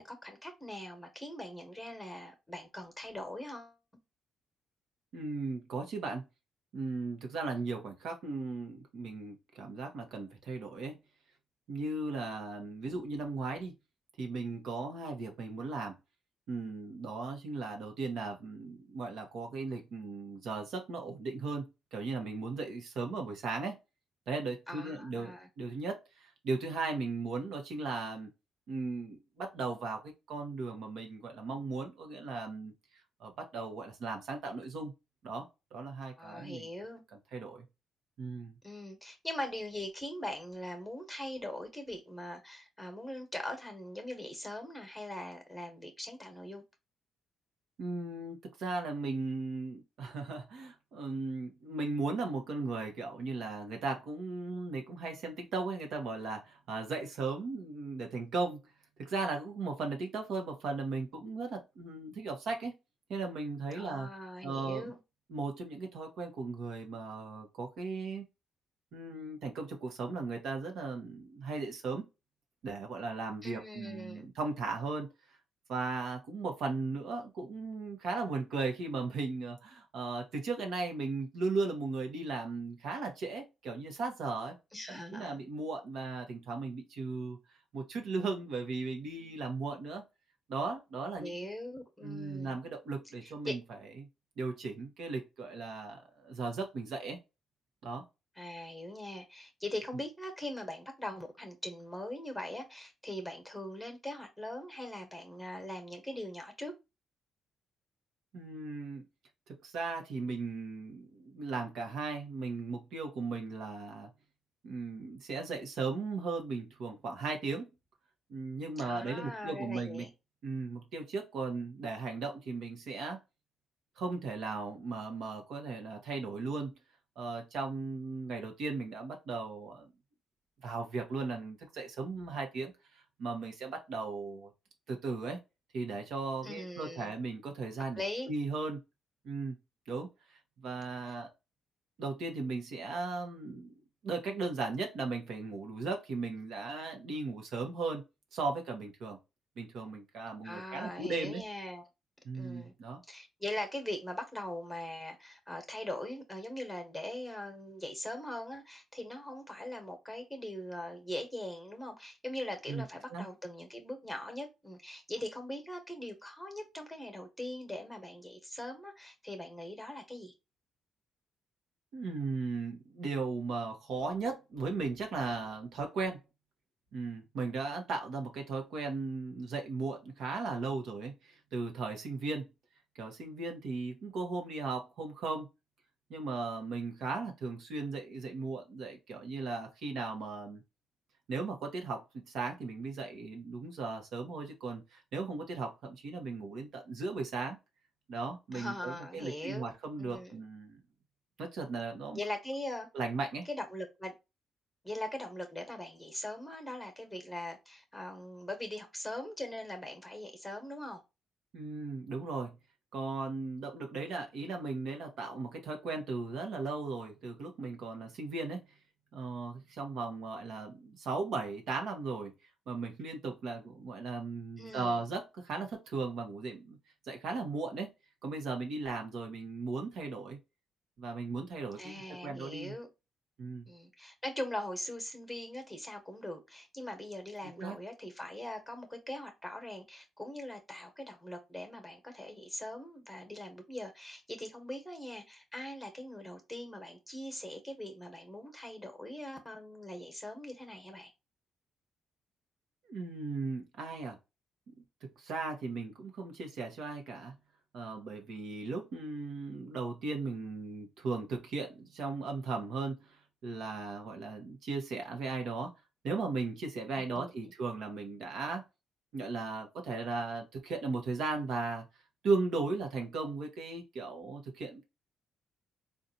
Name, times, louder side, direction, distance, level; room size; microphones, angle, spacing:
voice 1, 0.0-3.8 24.7-25.5 36.2-37.0 38.6-46.6 63.7-65.0 73.4-74.3 84.7-85.4 91.2-92.6 93.2-93.5 98.4-106.7 118.8-120.1 136.4-137.1 138.0-138.3 150.4-151.8 152.3-152.7 153.1-170.3 198.5-199.7 200.0-200.3 202.1-202.9 203.4-204.1 204.8-211.0 224.6-225.0 231.8-232.9 233.7-251.1 266.9-267.3, left 1 dB, 5° left, 1.1 m, -41 dB
voice 2, 5.1-6.2 6.7-11.0 11.7-13.7 14.2-16.0 16.5-23.8 24.3-28.3 28.7-32.7 33.2-34.9 35.2-36.9 37.3-37.7 38.2-38.5 47.8-58.6 59.0-62.7 63.1-64.1 64.4-64.9 65.3-68.3 68.9-72.0 72.6-75.1 75.7-84.6 84.9-87.4 87.7-90.0 90.5-91.3 92.0-93.6 94.0-94.1 94.4-97.2 97.8-98.0 108.3-109.0 109.6-114.1 114.6-117.7 118.3-120.1 120.4-123.2 124.0-126.7 127.2-129.9 130.6-134.5 134.9-135.4 135.7-138.8 139.2-139.6 139.9-141.3 142.0-143.7 144.0-148.0 148.3-149.2 149.6-151.4 152.2-153.0 162.7-162.8 163.1-163.3 171.9-176.2 176.9-182.5 182.9-185.5 186.1-190.6 191.3-197.6 198.1-200.8 201.4-202.2 202.9-203.4 211.5-212.6 212.9-218.6 219.1-222.3 222.7-226.8 227.0-227.9 228.2-230.4 231.0-232.7 233.4-233.7 237.6-237.8 252.9-254.2 255.0-257.4 257.7-265.7 266.0-268.6 269.1-271.9 272.2-274.8, right 3 dB, 75° right, 1.0 m, -37 dB
3.8 x 2.5 x 2.8 m
cardioid pair, 90°, 0 cm